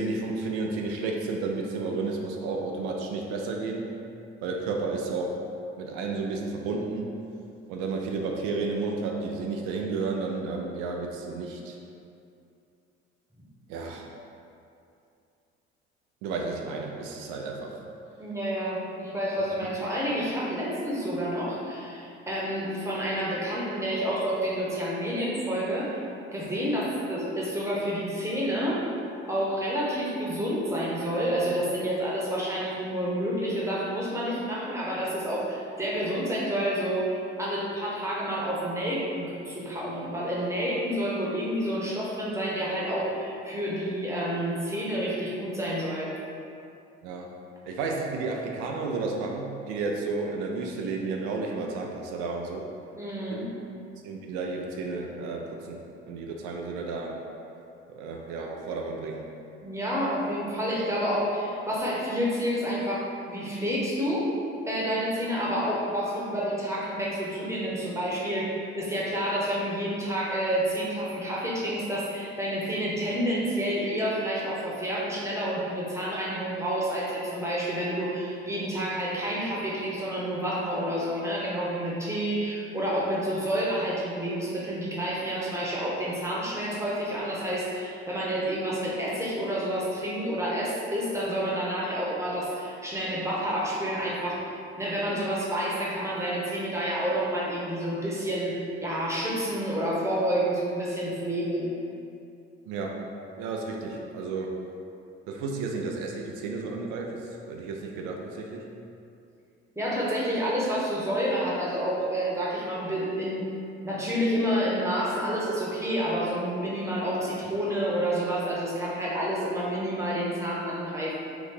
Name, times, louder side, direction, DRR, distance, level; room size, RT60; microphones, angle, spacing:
voice 1, 0.0-3.9 4.4-5.4 5.8-7.1 7.7-11.8 13.7-14.1 16.2-17.8 47.0-47.3 47.7-52.7 53.3-53.4 54.0-57.2 57.9-59.3 102.7-103.1 103.4-104.6 105.3-108.7, right 3 dB, 70° right, 1 dB, 0.5 m, -32 dB
voice 2, 18.2-26.0 26.3-28.8 29.3-46.1 52.9-53.4 59.6-64.3 64.7-94.5 94.8-101.7 109.8-113.5 113.8-121.1, equal, 10° right, -6 dB, 0.9 m, -29 dB
2.8 x 2.6 x 3.6 m, 2.6 s
hypercardioid pair, 55°, 32 cm